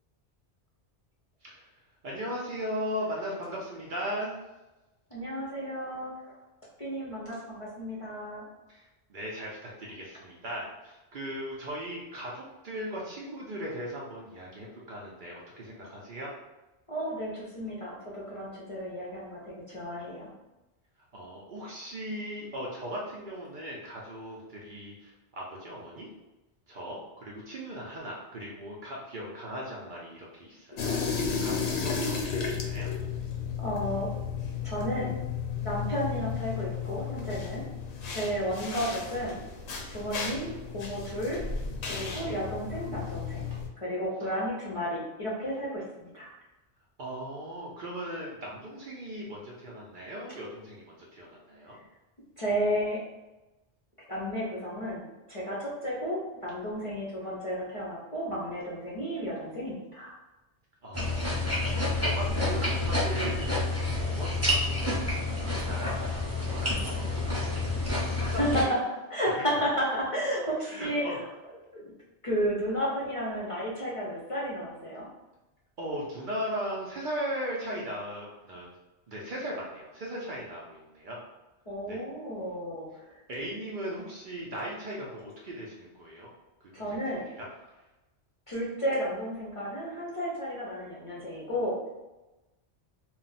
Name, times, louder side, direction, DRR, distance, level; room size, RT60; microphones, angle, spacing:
voice 1, 2.0-4.4 8.7-16.3 21.1-26.1 26.7-32.9 43.5-43.6 47.0-51.8 60.8-64.6 65.4-66.0 66.4-68.7 69.2-69.5 70.6-71.2 75.8-78.7 79.1-81.2 81.9-82.0 83.3-86.3 86.7-87.0 87.4-87.5, equal, 55° right, -4 dB, 0.6 m, -38 dB
voice 2, 5.1-6.3 6.8-8.4 16.9-20.3 33.6-34.1 34.6-35.2 35.6-37.6 38.1-39.4 39.9-41.4 41.9-43.5 43.8-46.3 52.4-53.0 54.1-60.1 68.2-71.2 71.7-71.9 72.2-75.1 81.7-82.9 86.7-87.2 88.5-91.9, equal, 40° left, -6 dB, 0.5 m, -32 dB
sound 1, 30.8-43.7, left 6 dB, 75° left, 0.8 m, -34 dB
sound 2, 60.9-68.6, left 2 dB, 15° right, 0.9 m, -29 dB
2.3 x 2.1 x 3.9 m, 1.0 s
omnidirectional pair, 1.2 m